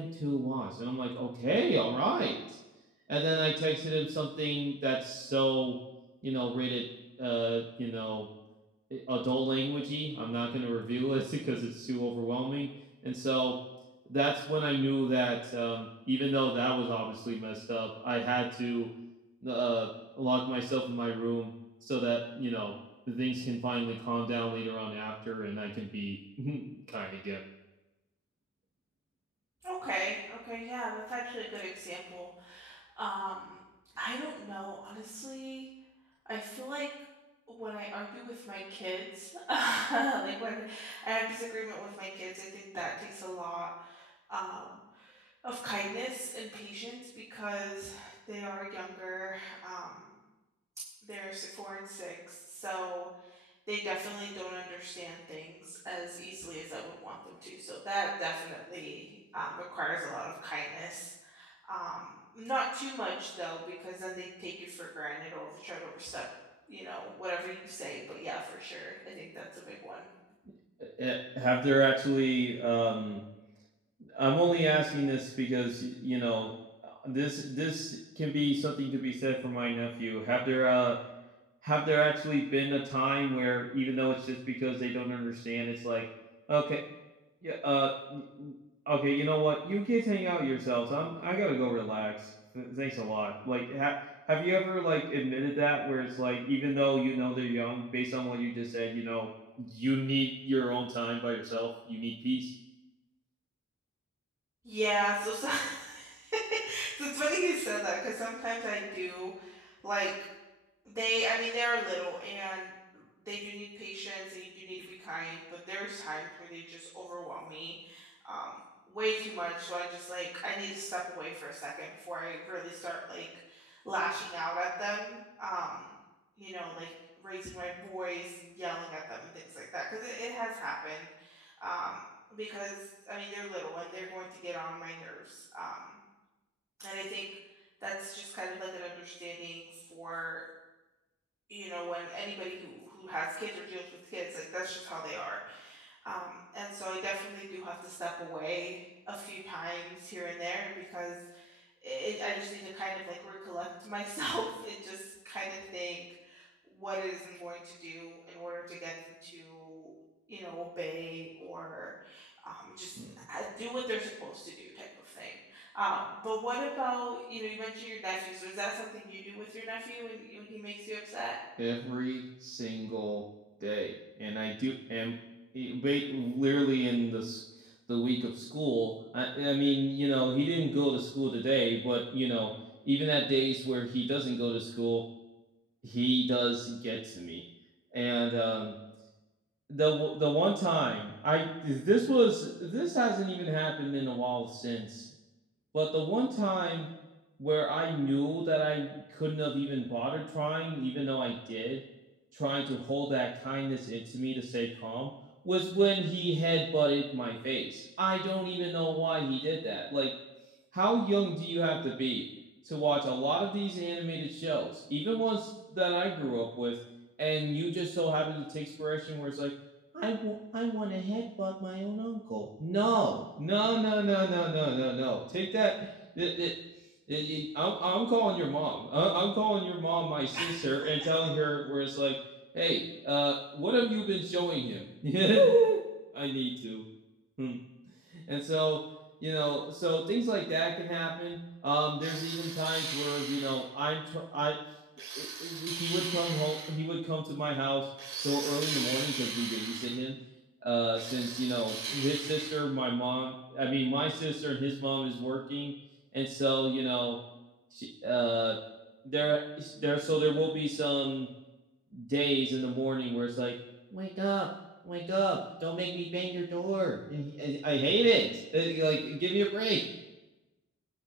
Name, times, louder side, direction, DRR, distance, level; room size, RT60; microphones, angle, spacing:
voice 1, 0.0-2.6 3.1-5.8 6.2-6.9 7.2-8.3 8.9-12.7 13.0-13.6 14.1-18.9 19.4-21.5 21.8-22.7 23.1-27.4 70.8-73.2 74.1-76.5 76.8-81.0 81.6-86.1 86.5-86.8 87.4-88.5 88.9-94.0 94.3-99.3 99.6-102.5 163.0-163.1 171.6-173.2 173.6-175.2 175.5-182.5 182.9-185.0 185.8-187.4 187.9-188.7 189.7-195.1 195.7-196.9 197.4-201.8 202.3-205.1 205.4-210.1 210.7-212.3 212.6-216.8 217.2-219.5 219.9-226.5 227.1-232.2 232.5-235.8 236.1-236.8 237.4-237.6 238.1-238.8 239.2-244.6 245.2-247.9 248.2-250.2 250.6-255.7 256.1-257.2 257.7-258.6 259.0-261.3 261.9-263.6 263.9-264.5 264.8-269.8, right 2 dB, 40° right, 0 dB, 1.1 m, -31 dB
voice 2, 29.6-33.6 33.9-35.7 36.3-36.9 37.5-44.7 44.9-50.1 51.0-66.2 66.7-70.1 104.6-110.1 110.8-118.6 118.9-125.9 126.4-126.9 127.2-132.0 132.3-136.0 136.8-137.2 137.8-140.4 141.5-159.9 160.3-163.0 163.3-171.4 230.3-230.6, right 1 dB, 15° right, -8 dB, 3.3 m, -38 dB
sound 1, 242.0-243.7 245.0-246.8 248.0-250.0 250.9-252.6, right 6 dB, 60° right, 3.1 m, -38 dB
29.5 x 10.5 x 3.0 m, 1.1 s
head